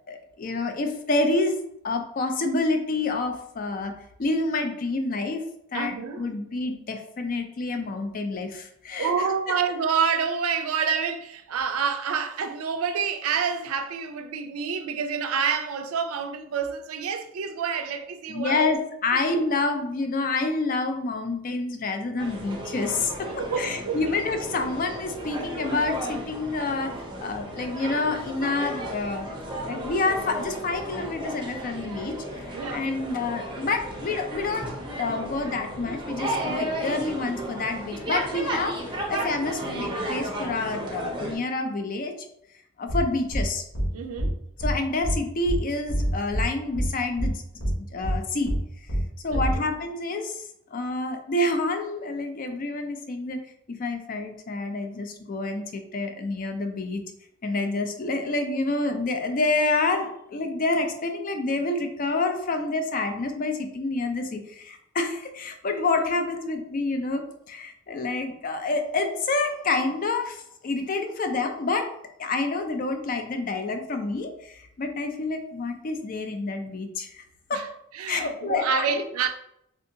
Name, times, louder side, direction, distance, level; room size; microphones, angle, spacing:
voice 1, 0.1-1.6 1.8-3.9 4.2-5.4 5.7-9.6 18.3-32.1 32.4-34.7 35.0-38.8 39.1-42.3 42.8-43.6 44.6-47.4 47.8-48.5 49.2-53.4 53.7-57.0 57.4-71.9 72.2-77.2 77.5-77.6 78.1-78.7 78.9-79.0, left 3 dB, 40° left, 0.4 m, -28 dB
voice 2, 5.7-6.3 9.0-18.8 23.4-24.1 32.5-32.8 43.9-44.4 49.3-49.6 77.5-77.7 77.9-79.3, right 6 dB, 90° right, 0.4 m, -28 dB
sound 1, 22.2-41.4, right 1 dB, 20° right, 0.5 m, -34 dB
sound 2, 42.9-43.0 43.3-43.5 43.7-43.9 44.2-44.3 44.6-44.7 45.0-45.2 45.5-45.6 45.9-46.5 46.7-46.9 47.2-47.3 47.6-47.7 48.0-48.2 48.5-48.6 48.9-49.0 49.3-49.5, right 1 dB, 80° left, 1.2 m, -25 dB
3.4 x 2.7 x 2.6 m
head